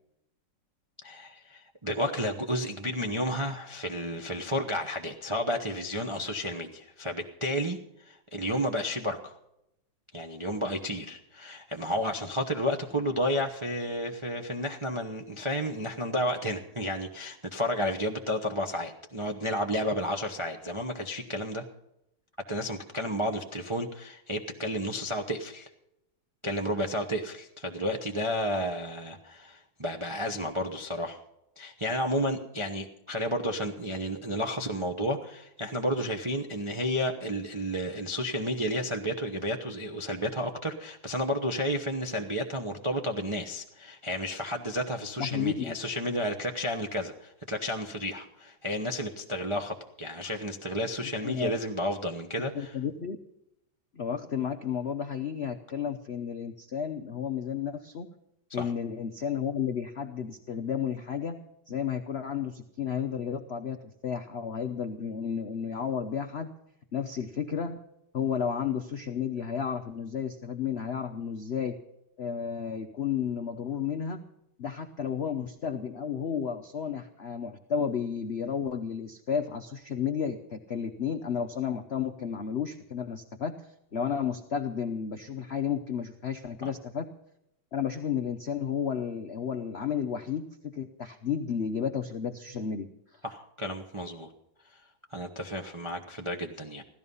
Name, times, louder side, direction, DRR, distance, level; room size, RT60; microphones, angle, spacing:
voice 1, 1.0-7.8 8.0-9.3 10.1-21.6 22.5-25.7 26.4-31.2 31.6-52.7 58.5-58.7 86.6-86.7 93.2-94.3 95.1-96.8, equal, 30° right, 3 dB, 0.5 m, -32 dB
voice 2, 45.2-45.8 51.2-51.6 52.5-53.2 53.9-58.1 58.5-61.4 61.7-66.5 66.9-67.8 68.1-71.8 72.2-74.2 74.6-87.1 87.7-93.2, left 7 dB, 60° left, 4 dB, 0.6 m, -32 dB
16.0 x 12.5 x 5.4 m, 0.82 s
omnidirectional pair, 2.2 m